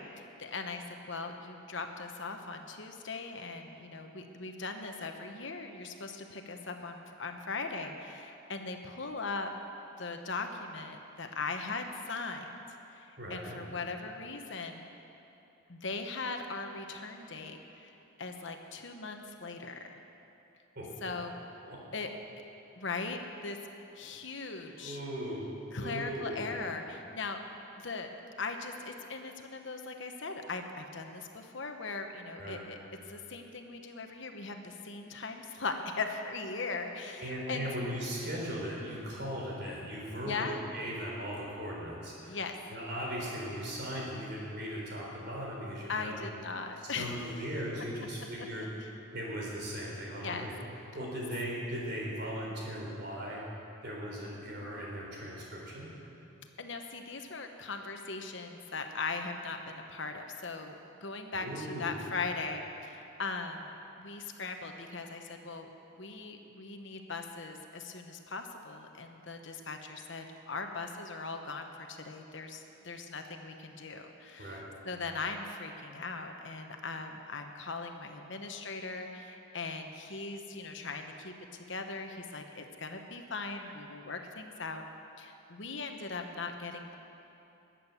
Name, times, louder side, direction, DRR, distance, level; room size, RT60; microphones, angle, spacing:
voice 1, 0.0-9.5 9.9-12.5 12.9-14.9 15.7-20.0 21.0-21.3 21.9-22.1 22.7-23.6 23.9-25.0 25.7-27.4 27.8-28.1 28.4-32.8 33.1-37.7 40.2-40.7 42.3-42.6 45.9-47.4 48.8-48.9 50.2-50.5 56.6-65.7 66.0-84.8 85.2-86.9, left 4 dB, 60° left, 5 dB, 1.1 m, -39 dB
voice 2, 13.2-13.6 20.8-21.1 21.7-21.8 24.8-26.6 32.4-32.6 37.2-42.4 42.7-46.2 46.9-48.7 49.1-50.5 50.9-53.4 53.8-55.9 61.3-62.1 74.4-74.7, equal, 50° right, -3 dB, 4.1 m, -38 dB
20.5 x 8.8 x 7.2 m, 2.9 s
head